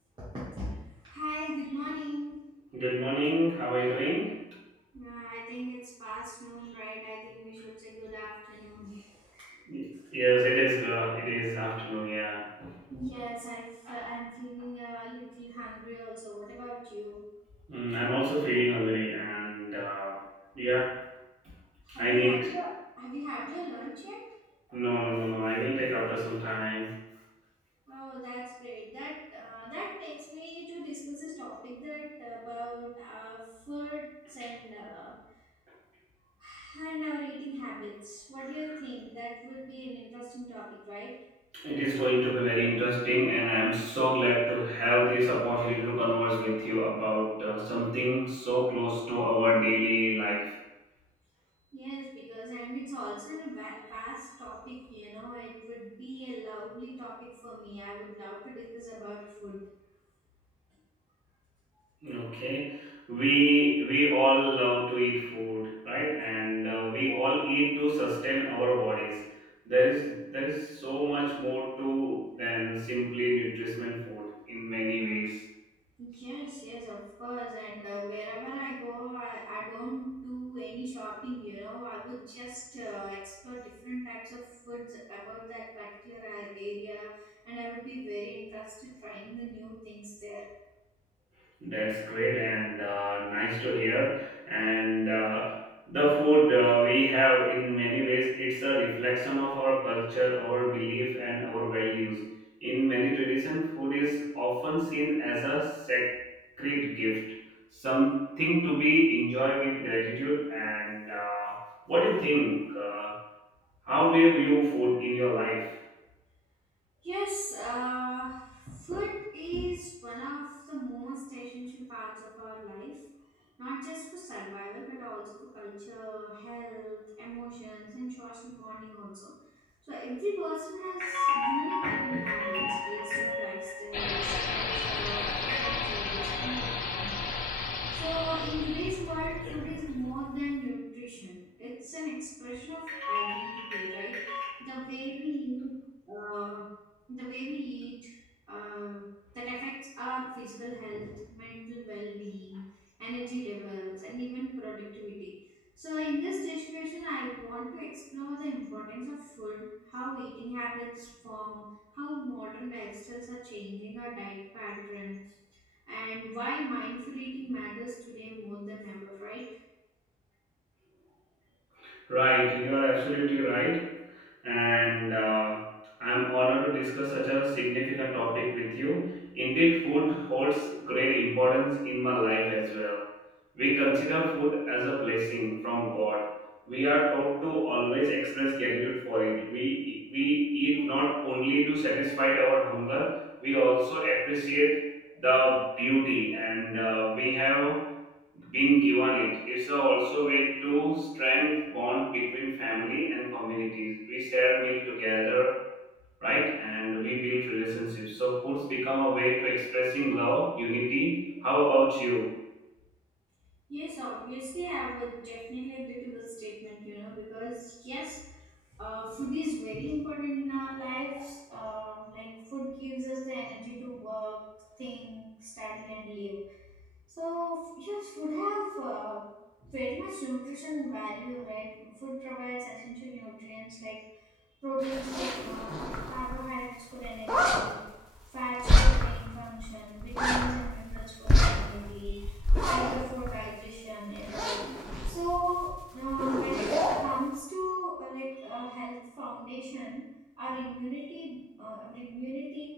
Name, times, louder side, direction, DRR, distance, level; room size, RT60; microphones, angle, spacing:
voice 1, 0.2-0.8 1.0-2.4 4.9-9.6 12.9-17.2 21.8-22.7 23.0-24.2 27.9-35.2 36.4-41.1 51.7-59.6 67.0-67.2 76.0-90.4 117.0-123.0 123.6-129.3 129.9-137.2 137.9-144.2 144.6-145.8 146.1-146.6 147.1-148.2 148.5-149.1 149.3-152.6 153.0-155.3 155.8-161.7 161.9-165.2 165.9-169.6 190.7-190.8 213.7-218.4 218.7-224.4 224.8-226.6 227.2-229.3 229.6-234.3 234.6-237.9 238.3-244.6 245.1-246.7 247.0-250.1 250.4-252.7, right 1 dB, 30° right, -10 dB, 0.8 m, -39 dB
voice 2, 2.7-4.4 9.7-12.8 13.9-14.0 17.7-20.2 20.5-20.9 21.9-22.5 24.7-27.0 41.5-50.5 62.0-69.2 69.6-75.4 91.6-95.6 95.9-102.2 102.6-106.1 106.6-107.3 107.7-111.6 111.9-113.1 113.8-115.8 131.0-133.9 134.7-134.8 135.5-135.8 142.9-144.5 171.8-175.6 176.0-183.0 183.5-186.3 186.7-194.8 195.2-197.8 198.4-205.6 206.2-212.3, right 1 dB, 55° right, -8 dB, 1.4 m, -28 dB
sound 1, 133.9-140.6, left 4 dB, 75° left, 0.4 m, -34 dB
sound 2, 234.8-236.3 236.6-236.7 236.9-237.6 238.6-239.3 239.6-239.7 240.0-241.0 241.2-243.8 244.2-245.7 246.0-247.0, left 1 dB, ahead, 0.5 m, -26 dB
3.4 x 2.4 x 2.8 m, 0.98 s
wide cardioid pair, 175°, 15 cm